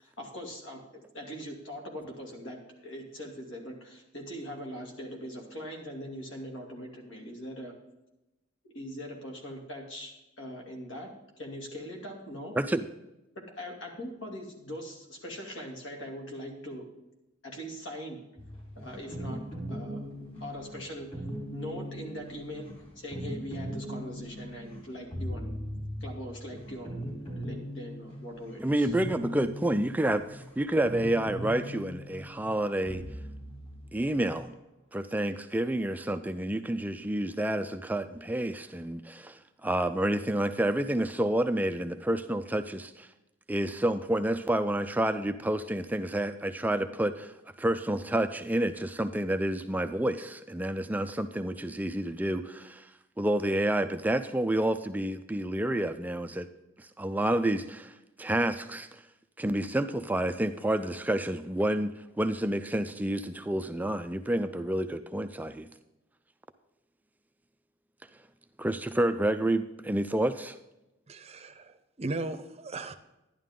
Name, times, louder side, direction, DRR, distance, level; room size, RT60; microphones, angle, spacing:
voice 1, 0.0-7.7 8.6-11.1 11.4-12.5 13.3-16.9 17.4-18.2 18.7-19.4 19.7-21.1 21.5-25.6 26.0-28.9, equal, 70° left, 0 dB, 2.7 m, -41 dB
sound 1, 18.4-34.5, equal, 30° left, 3.9 m, -40 dB
voice 2, 28.6-33.0 33.9-34.5 34.9-43.1 43.5-47.3 47.6-52.9 53.2-56.5 56.8-59.0 59.4-65.7 68.6-70.6, right 1 dB, 10° right, 9 dB, 0.4 m, -29 dB
voice 3, 71.1-72.9, right 2 dB, 35° right, 10 dB, 0.7 m, -37 dB
11.5 x 11.0 x 3.7 m, 0.95 s
head